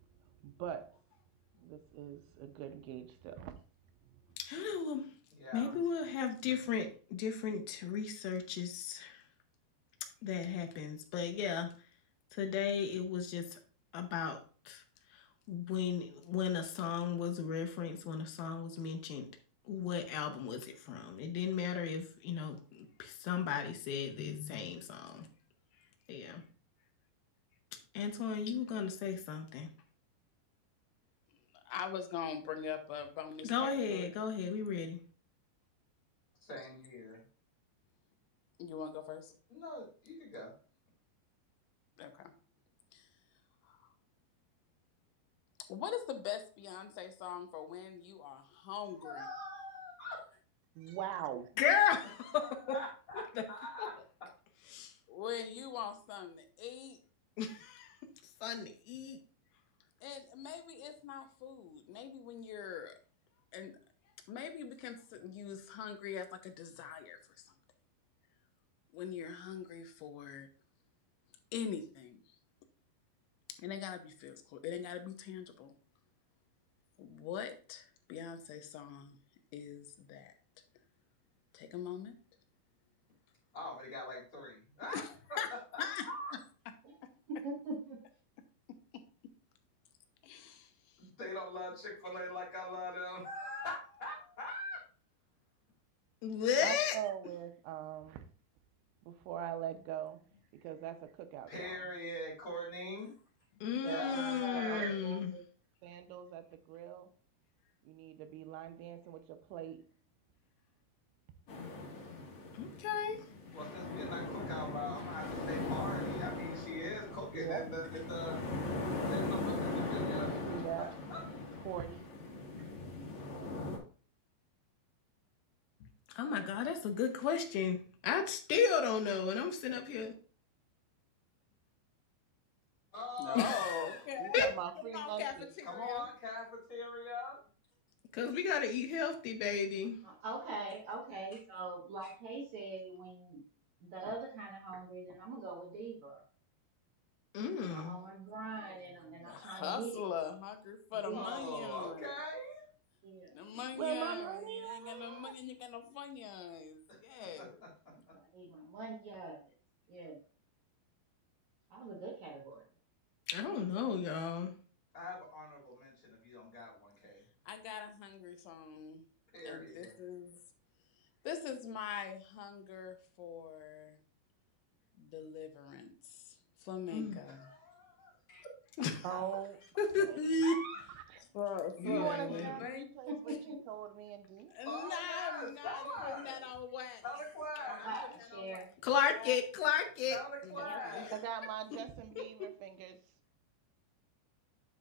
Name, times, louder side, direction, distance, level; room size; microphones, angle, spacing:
voice 1, 0.4-0.9 1.6-3.5 50.8-51.5 96.6-98.2 99.0-100.2 100.5-101.8 103.8-105.4 105.8-107.1 107.9-109.8 117.3-117.7 120.3-120.9 121.6-122.1 122.6-122.7 134.2-135.5 153.7-155.4 179.0-179.6 180.0-180.2 181.0-181.2 181.8-183.4 183.7-184.5 191.1-193.0, right 10 dB, 85° right, 3.1 m, -42 dB
voice 2, 4.4-5.0 5.5-9.2 10.2-11.7 12.3-13.6 13.9-14.4 14.7-14.8 15.1-19.3 19.7-25.3 26.1-26.4 27.9-29.7 33.4-35.0 51.6-52.6 53.8-53.9 54.7-54.9 57.4-58.0 58.4-59.2 96.2-97.0 103.6-105.3 112.5-113.2 125.8-125.9 126.1-130.1 133.3-134.0 134.3-134.5 138.1-140.0 147.3-148.0 163.3-164.5 176.9-177.2 178.8-179.1 179.8-180.6 181.8-182.5 188.8-190.2 191.0-191.1 192.2-192.3, left 7 dB, 75° left, 2.3 m, -34 dB
voice 3, 5.4-5.8 36.4-37.2 39.5-40.5 49.0-50.2 52.3-54.3 83.5-85.4 85.7-86.3 91.0-94.8 101.5-103.1 103.8-105.0 113.5-118.4 118.8-121.2 132.9-134.0 135.6-137.4 142.0-142.1 151.1-152.6 156.9-157.7 164.9-167.2 169.3-169.9 177.2-178.5 179.1-179.2 180.4-180.8 184.6-186.4 187.0-187.9 190.1-191.2, left 1 dB, 35° left, 3.0 m, -43 dB
voice 4, 31.7-34.1 38.6-39.3 42.0-42.3 42.9-43.1 43.6-43.8 45.7-49.3 55.1-57.0 60.0-62.9 63.5-63.8 64.3-67.2 67.5-67.6 68.9-70.5 71.5-72.2 73.6-75.8 77.0-79.2 79.5-80.3 81.5-82.2 84.9-85.5 85.8-86.1 90.2-90.7 133.2-134.5 134.9-136.1 148.5-148.8 149.0-152.1 153.3-157.6 167.5-169.0 169.5-170.4 171.2-174.0 175.0-177.5 181.3-182.9 184.5-187.0 187.5-187.9 188.2-188.7 189.1-189.4 190.6-191.0, left 9 dB, 90° left, 3.3 m, -43 dB
voice 5, 87.3-88.0 140.0-143.4 143.8-146.2 147.6-150.0 151.0-151.3 153.0-153.3 158.1-159.4 159.9-160.2 161.7-162.6 183.1-183.6 187.7-188.7, right 3 dB, 65° right, 1.8 m, -43 dB
sound 1, 111.5-123.8, left 2 dB, 50° left, 2.5 m, -39 dB
9.3 x 7.4 x 2.5 m
omnidirectional pair, 5.2 m